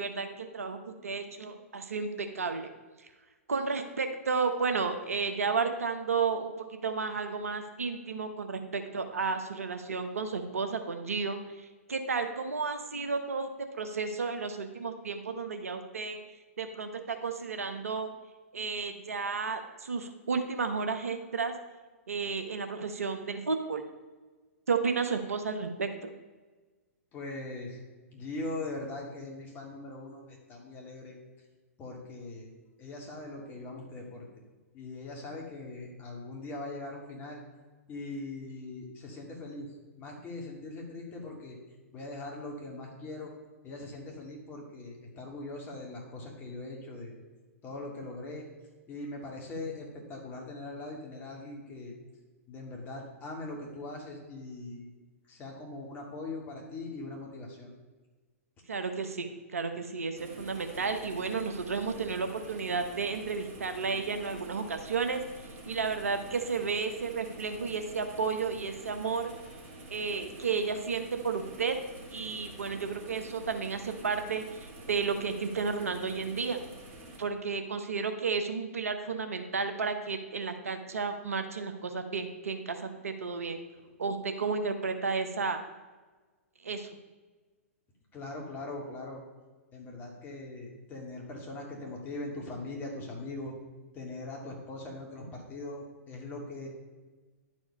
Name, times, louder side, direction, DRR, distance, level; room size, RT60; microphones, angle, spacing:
voice 1, 0.0-2.7 3.5-6.5 6.8-16.2 16.6-18.1 18.5-21.5 22.1-23.8 24.7-25.9 58.7-65.2 65.7-69.3 69.9-71.8 72.1-76.6 77.2-83.6 84.0-85.6 86.6-86.9, right 5 dB, 75° right, 7 dB, 1.0 m, -32 dB
voice 2, 27.1-27.8 28.1-31.2 31.8-32.5 32.8-34.3 34.7-37.4 37.9-39.7 40.0-41.6 41.9-43.3 43.6-47.1 47.6-48.5 48.9-51.9 52.5-54.9 55.3-57.7 88.1-89.2 89.7-93.5 93.9-96.7, left 2 dB, 25° left, -1 dB, 2.3 m, -41 dB
sound 1, 60.2-77.2, right 2 dB, 30° right, 2.4 m, -48 dB
11.0 x 4.8 x 5.4 m, 1.3 s
figure-of-eight pair, 110°, 8 cm